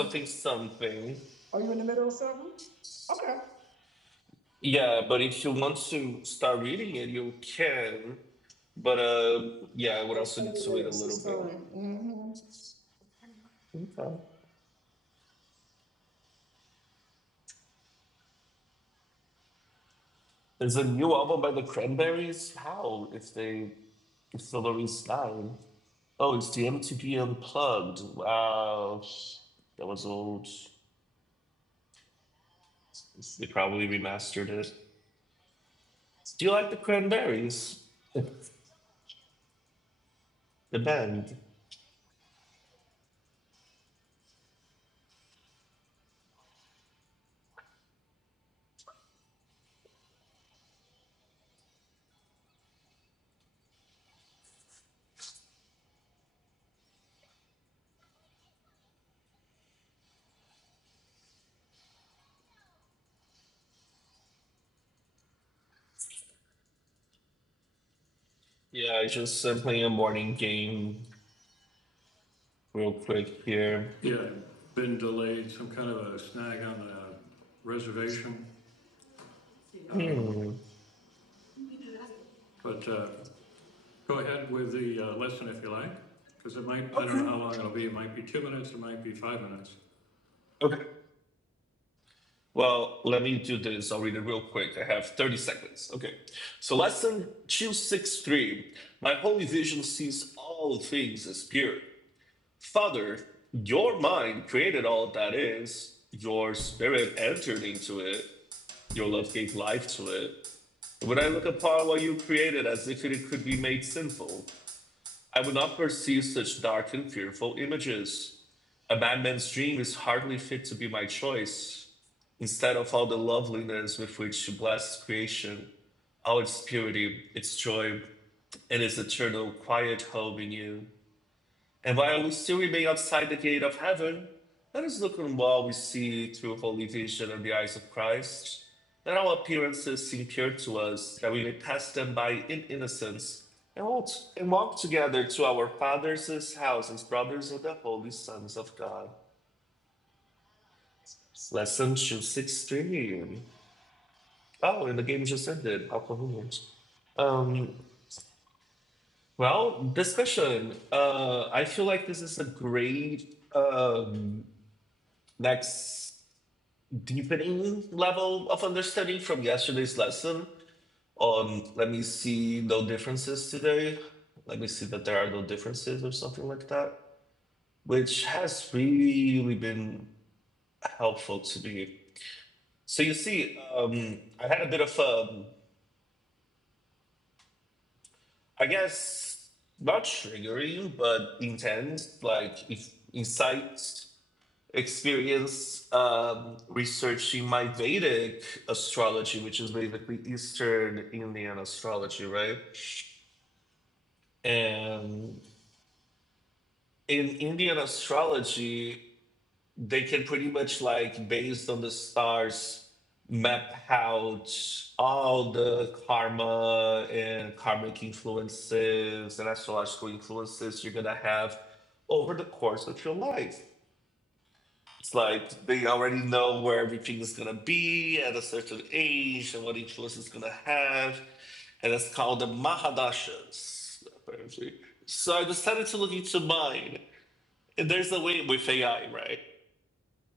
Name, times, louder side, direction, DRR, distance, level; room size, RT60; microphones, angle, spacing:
voice 1, 0.0-1.4 2.8-3.1 4.6-8.2 8.8-11.4 12.6-12.7 13.2-13.5 13.7-14.2 20.6-23.7 24.3-25.5 26.2-29.4 29.8-30.7 32.9-34.7 36.3-37.8 38.1-38.3 40.7-41.4 55.2-55.3 66.1-66.2 68.7-71.0 72.7-73.9 79.9-80.6 86.9-87.3 90.6-90.9 92.5-101.8 102.6-103.2 103.5-108.3 108.9-110.3 111.0-114.4 115.3-118.3 118.9-121.9 122.4-125.7 126.2-128.0 128.7-130.9 131.8-134.3 134.7-138.6 139.1-143.4 143.8-149.1 151.1-153.4 154.6-156.6 157.2-157.7 158.1-158.2 159.4-163.2 163.5-164.4 165.4-166.1 166.9-170.5 171.2-174.1 174.5-176.9 177.9-180.1 180.8-181.9 182.2-182.4 182.9-185.5 188.6-189.4 189.8-194.0 194.7-203.1 204.4-205.4 207.1-209.0 209.8-212.8 213.3-221.5 222.1-223.6 224.9-234.0 234.3-237.0 237.8-239.4, equal, ahead, 7 dB, 0.4 m, -30 dB
voice 2, 1.5-2.5 3.1-3.4 10.1-12.3, right 3 dB, 35° right, 6 dB, 0.8 m, -33 dB
voice 3, 74.0-78.5 79.0-79.5 79.7-80.4 81.3-85.9 86.4-89.7, left 1 dB, 85° left, 5 dB, 1.2 m, -36 dB
sound 1, 106.6-107.9 108.1-108.3 108.5-110.2 110.4-110.6 110.8-112.5 112.7-112.9 113.1-115.2 115.4-115.8, right 4 dB, 20° right, 1.0 m, -44 dB
11.5 x 4.2 x 6.7 m, 0.79 s
head